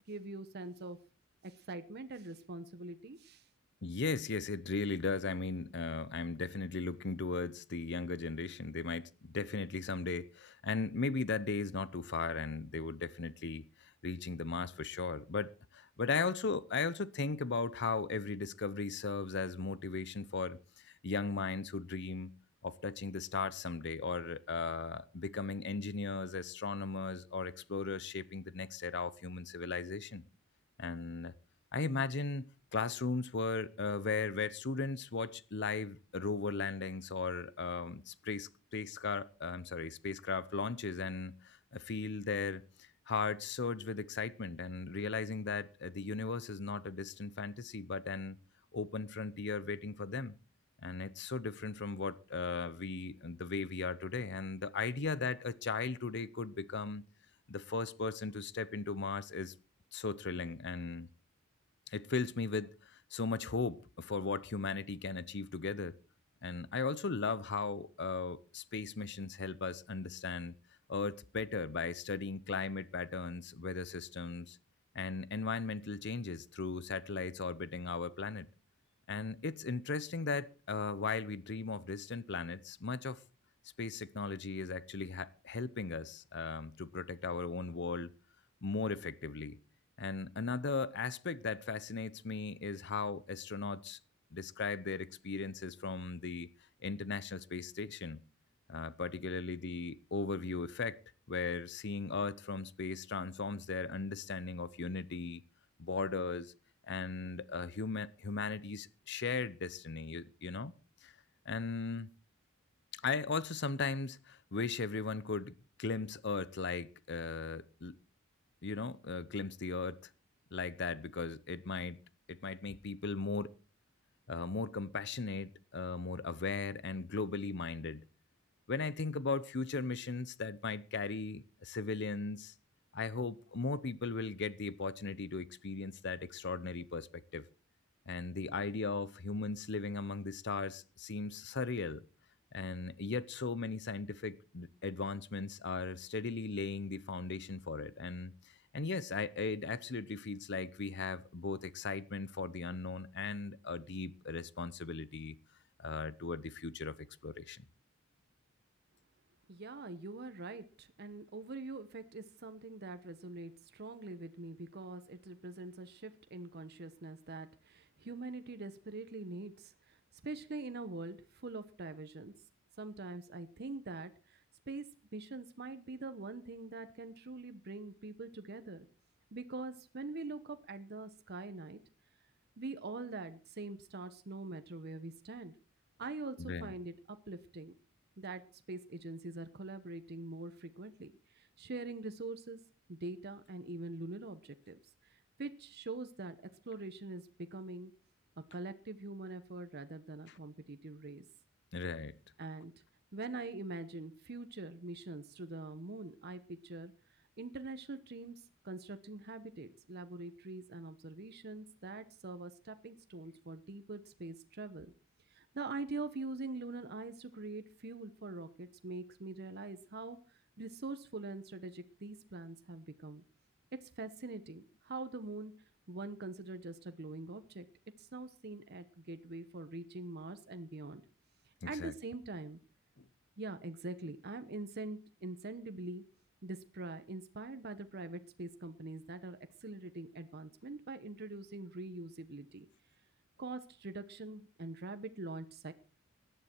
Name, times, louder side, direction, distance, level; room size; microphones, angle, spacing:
voice 1, 0.1-1.0 1.4-3.5 159.5-170.0 170.2-172.3 172.8-174.8 175.1-178.9 179.3-181.8 182.6-185.5 186.0-187.7 188.2-188.4 188.7-192.6 192.9-194.8 195.1-196.4 196.7-197.9 198.5-201.2 202.4-202.7 203.1-206.9 207.4-214.9 215.3-223.2 223.8-225.5 225.9-227.7 228.0-231.0 231.6-232.6 233.4-236.0 236.4-242.7 243.4-245.7, right 2 dB, 55° right, 1.0 m, -44 dB
voice 2, 3.8-20.6 20.8-22.3 22.6-30.2 30.8-31.3 31.7-48.4 48.7-50.3 50.8-57.0 57.5-59.5 59.9-61.1 61.9-66.0 66.4-70.5 70.9-74.6 74.9-78.5 79.1-83.2 83.8-88.1 88.6-89.6 90.0-94.0 94.3-96.5 96.8-98.2 98.7-101.0 101.3-105.4 105.8-106.5 106.9-110.7 111.0-111.1 111.5-112.1 112.9-118.0 118.6-120.1 120.5-122.0 122.3-123.5 124.3-128.1 128.7-132.5 132.9-137.4 138.1-142.0 142.5-148.3 148.7-155.4 155.8-157.6 186.4-186.7 201.7-202.2 231.6-231.9 233.0-233.1, left 4 dB, 60° left, 0.8 m, -37 dB
17.0 x 11.5 x 4.5 m
head